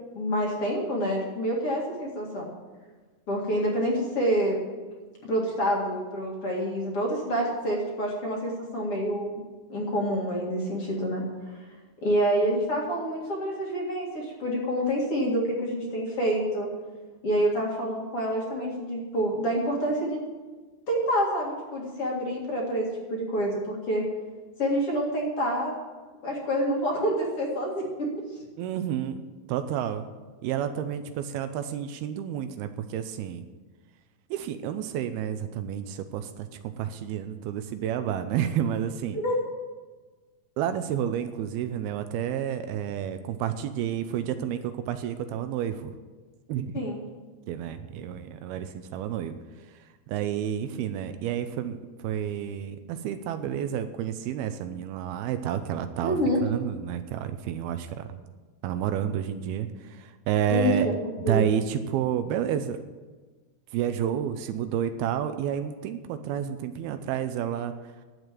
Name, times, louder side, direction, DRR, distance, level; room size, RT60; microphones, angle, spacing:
voice 1, 0.2-2.5 3.3-4.6 5.2-9.4 9.7-11.2 12.0-16.7 17.2-20.2 20.9-24.0 24.6-25.8 26.2-28.1 39.1-39.5 46.7-47.0 56.0-56.4 60.5-60.9 61.2-61.5, equal, 40° left, -2 dB, 2.5 m, -27 dB
voice 2, 28.6-29.2 29.5-30.1 30.4-33.4 34.3-39.2 40.6-45.9 46.5-46.8 47.5-49.4 50.1-56.2 56.4-58.2 58.6-60.9 61.3-62.8 63.7-67.7, right 10 dB, 80° right, 9 dB, 2.5 m, -30 dB
11.0 x 8.0 x 9.0 m, 1.3 s
omnidirectional pair, 4.6 m